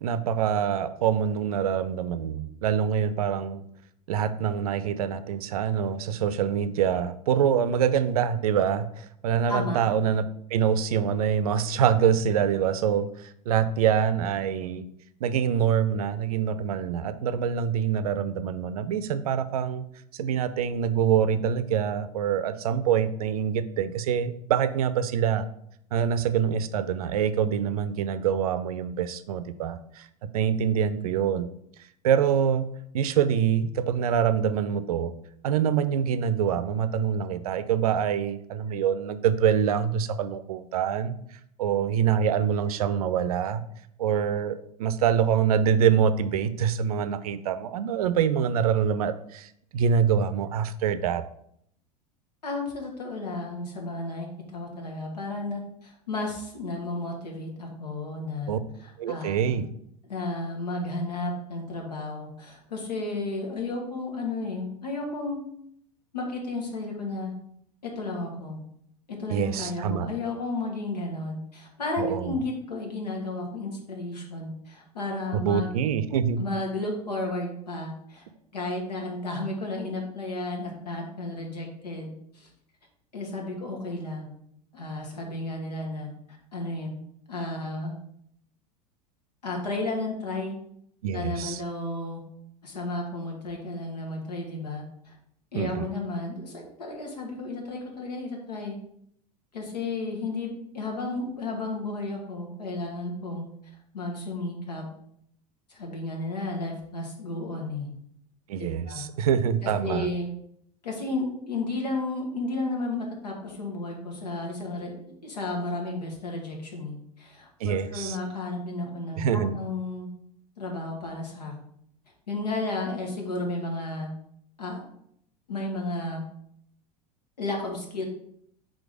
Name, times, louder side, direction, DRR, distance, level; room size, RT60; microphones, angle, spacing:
voice 1, 0.0-3.6 4.1-14.9 15.2-19.8 20.1-25.5 25.9-30.1 30.3-31.5 32.0-32.7 32.9-35.1 35.4-41.2 41.6-43.6 44.0-51.2 58.5-58.6 59.0-59.7 69.3-70.1 72.0-72.4 75.3-76.4 91.0-91.6 95.5-95.8 108.5-110.1 117.6-118.2 119.2-119.6, right 8 dB, 60° right, 13 dB, 0.5 m, -25 dB
voice 2, 9.5-9.8 52.4-58.5 58.8-59.6 60.1-65.4 66.1-67.3 67.8-68.6 69.1-75.8 76.4-78.2 78.5-82.5 83.1-84.3 84.7-86.1 86.5-86.9 87.3-88.0 89.4-90.6 91.1-92.2 92.6-95.1 95.5-98.8 99.5-103.4 103.9-104.9 105.7-107.9 108.6-109.1 109.6-110.3 110.8-114.9 115.2-120.1 120.6-121.5 122.3-124.1 124.6-124.8 125.5-126.2 127.4-128.0, left 2 dB, 75° left, 0 dB, 1.6 m, -33 dB
4.9 x 3.8 x 5.0 m, 0.70 s
figure-of-eight pair, 80°, 21 cm